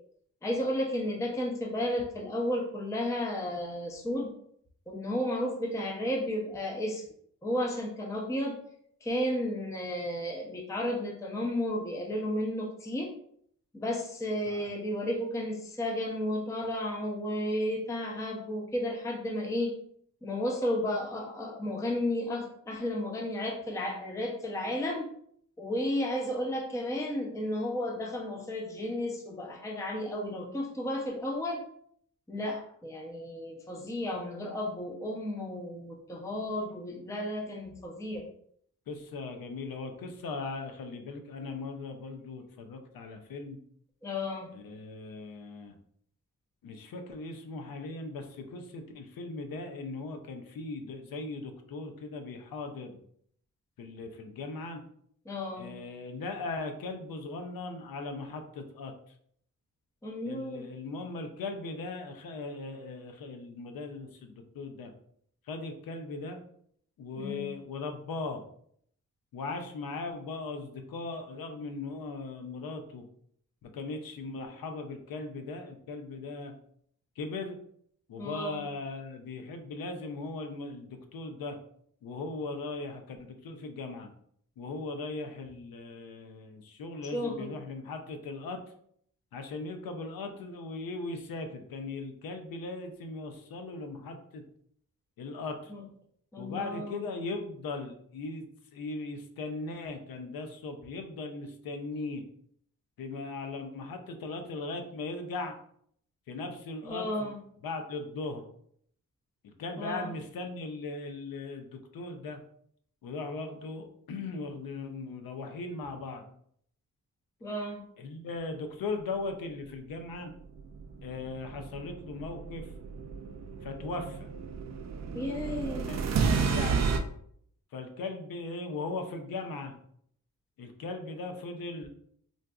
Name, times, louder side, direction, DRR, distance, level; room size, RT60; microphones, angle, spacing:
voice 1, 0.4-4.3 4.9-7.0 7.4-8.6 9.0-13.1 13.7-19.7 20.2-25.1 25.6-31.6 32.3-38.2 44.0-44.5 55.3-55.7 60.0-60.7 67.2-67.5 78.2-78.6 87.0-87.5 95.7-95.8 96.3-97.0 106.8-107.4 109.8-110.1 117.4-117.8 125.1-125.9, left 1 dB, 10° left, 0 dB, 0.5 m, -33 dB
voice 2, 14.5-14.8 38.9-43.6 44.5-45.8 46.6-53.0 53.8-54.8 55.5-58.9 60.2-64.9 65.4-66.4 67.0-68.4 69.3-73.0 73.6-76.5 77.2-77.6 78.1-81.6 82.0-84.1 84.6-88.6 89.3-94.4 95.2-95.7 96.4-98.5 98.7-102.2 103.0-105.6 106.3-107.3 107.6-108.4 109.4-112.4 113.0-116.2 118.0-120.3 121.0-122.7 123.6-124.3 125.8-126.9 127.7-129.8 130.6-131.9, left 3 dB, 90° left, 6 dB, 0.5 m, -38 dB
sound 1, 120.6-127.0, right 5 dB, 50° right, 0.4 m, -32 dB
3.8 x 2.4 x 2.3 m, 0.66 s
cardioid pair, 70°, 34 cm